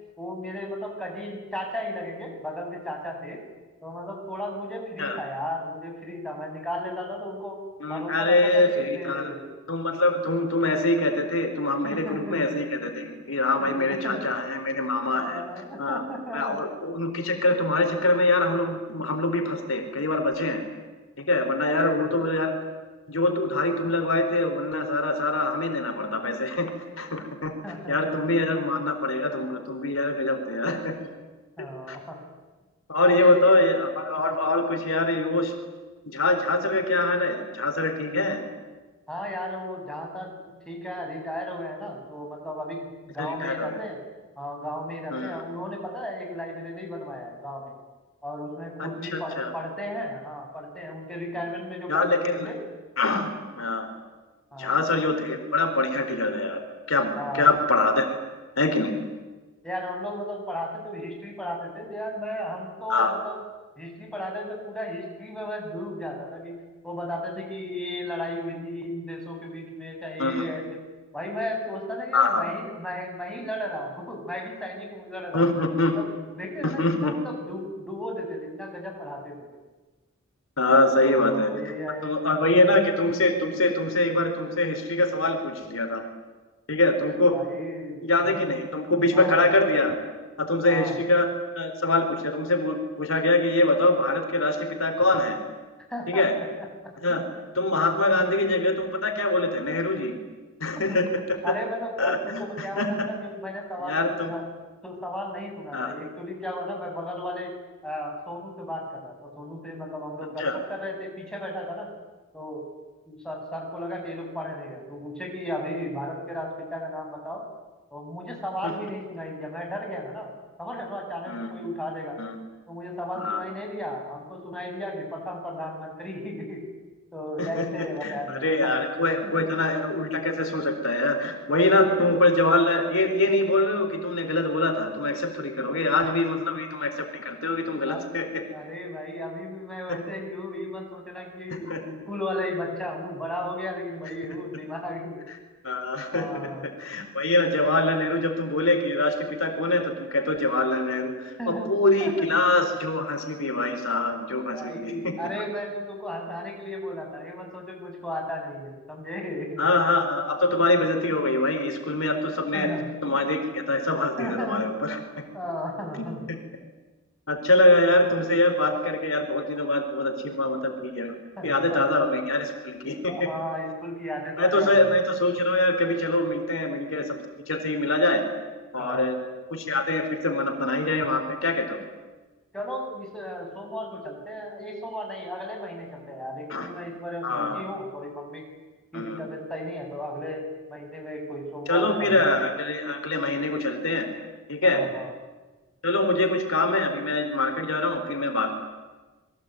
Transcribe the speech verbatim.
वो मेरे मतलब कजीन चाचा ही लगेंगे, बगल में चाचा थे, तो मतलब थोड़ा मुझे फ्री था यार, मुझे फ्री था, मैं निकाल लेता था तो उनको। अरे फ्री था तुम, मतलब तुम तुम ऐसे ही कहते थे, तुम हम मेरे ग्रुप में ऐसे ही कहते थे कि हाँ भाई मेरे चाचा हैं, मेरे मामा हैं। हाँ, और उनके चक्कर, तुम्हारे चक्कर में यार हम लोग हम लोग भी फंसते, कई बार बचे हैं, ठीक है। वरना यार वो तो यार जो तो उधारी तुम लगवाए थे, वरना सारा सारा हमें देना पड़ता पैसे। यार तुम भी यार मानना पड़ेगा, तुम तुम भी यार गजब थे यार। और ये बताओ ये, और और कुछ यार, वो झा झा सर का क्या हाल है? झा सर ठीक है? हाँ यार वो झा सर ठीक है, रिटायर हो गए ना, तो मतलब अभी गांव में रहते हैं। हाँ गांव में ही रहते हैं। उन्होंने पता है एक लाइब्रेरी बनवाया है गांव में, और उसमें खुद भी अच्छा अच्छा पढ़ते हैं। हाँ पढ़ते हैं, उनके रिटायरमेंट में जो यार, लेकिन झा सर जो थे बड़ा बढ़िया टीचर थे यार, क्या क्या पढ़ाते है कि नहीं यार? हम लोग मतलब पढ़ाते थे, हिस्ट्री पढ़ाते थे तो यार मैं हम तो मतलब हिस्ट्री पढ़ाते थे, पूरा हिस्ट्री में मैं डूब जाता था कि वो बताते थे कि ये लड़ाई हुई थी इन देशों के बीच में, चाहे ये ऐसे। भाई मैं सोचता था यार मैं मैं मैं ही लड़ रहा हूँ, मैं भी सैनिक हूँ, लड़ रहा हूँ। देखते मतलब डुबो देते थे, इतना गजब पढ़ाते थे। हाँ सही बात है। तो अब वही है ना कि तुमसे तुमसे तुमसे एक बार तुमसे हिस्ट्री का सवाल पूछ लिया था, ठीक है, तुमको याद है कि नहीं? तुमको बीच में खड़ा कर दिया और तुमसे हिस्ट्री का सवाल पूछ लिया। तुमसे पूछा गया कि ये बताओ भारत के राष्ट्रपिता कौन है, ठीक है। हाँ, तुम महात्मा गांधी की जगह तुम पता क्या बोले थे? नेहरू जी। अरे मैंने क्या मैंने सवाल यार तुम तो सवाल नहीं सुना। एक्चुअली क्या हुआ ना, मैं बगल वाले सोनू से बात कर रहा था, सोनू से मतलब हम लोग बात कर रहे थे, पीछे बैठा था ना, तो सर सर को लगा कि ये लोग पढ़ रहे हैं, तो पूछे कि अभी भारत के राष्ट्रपिता का नाम बताओ। तो मुझे सवाल भी नहीं सुनाई दिया, मैं डर गया ना, समझ रहे हो, अचानक से कोई उठा देगा, तो मुझे सवाल सुनाई नहीं दिया। हमको सुनाई दिया कि प्रथम प्रधानमंत्री। तो अरे यार कोई कोई इतना उल्टा कैसे सुन सकता है यार? वही ना, तुम ऊपर जवाहरलाल, ये ये नहीं बोल रहे हो कि तुमने गलत बोला था, तुम एक्सेप्ट थोड़ी करोगे आज भी, मतलब ये तुम एक्सेप्ट नहीं करते हो कि तुम गलत थे। अरे भाई अभी भी मैं वैसे ही हूँ, ये मत सोचना कि स्कूल वाला ही बच्चा हूँ, बड़ा हो गया लेकिन वही हूँ, दिमाग। वही है जवाहरलाल नेहरू, जब तुम बोले कि राष्ट्रपिता कौन है तो तुम कहते हो जवाहरलाल नेहरू, और पूरी क्लास जो हंसी थी भाई साहब, जो हंसी थी। अरे मैं तुमको हंसाने के लिए बोला था, ये मत सोचो मुझको आता नहीं है, समझे? हाँ हाँ अब तो तुम्हारी बेइज्जती हो गई भाई स्कूल में, अब तो सबने तुम्हारे किया था, सब हंस दिया तुम्हारे ऊपर। अच्छा लगा यार तुमसे यार बात करके यार, बहुत दिनों बाद बहुत अच्छी मतलब की यार, यादें ताज़ा हो गई यार स्कूल की। स्कूल की यादें। मैं तो मैं तो सोच रहा हूँ यार कभी चलो मिलते हैं, मिलके सब टीचर से ही मिला जाए और कुछ यादें फिर से मन बनाई जाए वहाँ पे, क्या कहते हो? चलो इस सोमवार को चलते हैं, ये सोमवार नहीं अगले महीने चलते हैं यार। एक मैं इस बार बिजी हूँ, थोड़ी मम्मी की तबीयत सही नहीं है, तो अगले महीने में कोई सोमवार। चलो फिर अगले अगले महीने को चलते हैं, ठीक है। चलो मुझे कुछ काम है, अभी मैं मार्केट जा रहा हूँ, फिर मैं बात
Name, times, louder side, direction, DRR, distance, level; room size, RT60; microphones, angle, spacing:
voice 1, 0.2-3.4 3.8-7.6 7.9-9.4 11.8-12.5 13.5-14.2 15.1-16.6 21.6-22.3 27.6-28.4 31.6-32.2 33.0-33.6 39.1-44.0 44.4-47.7 48.2-52.6 54.5-55.1 57.2-57.6 59.6-63.4 63.8-66.6 66.8-70.8 71.1-75.5 75.9-76.1 76.4-79.5 81.0-82.2 82.4-82.7 87.3-88.7 89.1-89.5 90.7-91.0 95.9-97.3 98.0-98.5 100.8-101.0 101.4-104.4 104.8-107.6 107.8-111.9 112.3-112.6 113.1-117.4 117.9-120.3 120.6-122.2 122.7-126.6 127.1-128.8 129.2-129.5 131.8-132.1 135.6-136.5 137.9-138.1 138.5-145.2 146.1-146.6 151.4-151.7 152.0-152.3 154.5-159.7 162.5-162.8 164.2-164.7 165.3-166.2 171.4-171.9 172.8-174.9 178.8-179.1 182.5-188.4 188.9-192.3 194.6-195.1, left 1 dB, 5° left, 0 dB, 7.1 m, -35 dB
voice 2, 7.8-9.3 9.7-15.4 15.8-16.0 16.3-20.6 21.2-22.6 23.1-27.5 27.9-30.9 31.9-32.0 32.9-35.5 36.1-38.4 43.2-43.8 45.1-45.3 48.8-49.5 51.9-52.5 53.0-53.9 54.6-56.6 56.9-58.1 58.6-58.9 62.9-63.1 70.2-70.4 72.1-72.4 75.3-76.0 76.6-77.1 80.6-81.5 82.0-86.0 86.7-87.4 88.0-89.9 90.4-91.3 91.6-95.4 96.1-96.3 97.0-97.2 97.5-100.1 100.6-101.6 102.0-103.1 103.8-104.3 105.7-105.9 110.4-110.6 118.6-118.7 121.3-121.5 122.2-122.3 123.2-123.4 127.4-138.4 141.7-141.8 144.2-144.3 145.6-146.5 146.8-155.1 159.6-162.7 163.0-165.0 166.0-166.4 167.3-171.1 171.4-173.3 174.4-177.2 177.5-178.2 178.7-179.2 179.5-181.8 186.5-186.7 187.2-187.6 188.9-189.2 191.7-194.1 194.5-194.8 195.8-198.5, left 2 dB, 80° left, 5 dB, 4.2 m, -24 dB
28.5 x 22.5 x 9.3 m, 1.2 s
head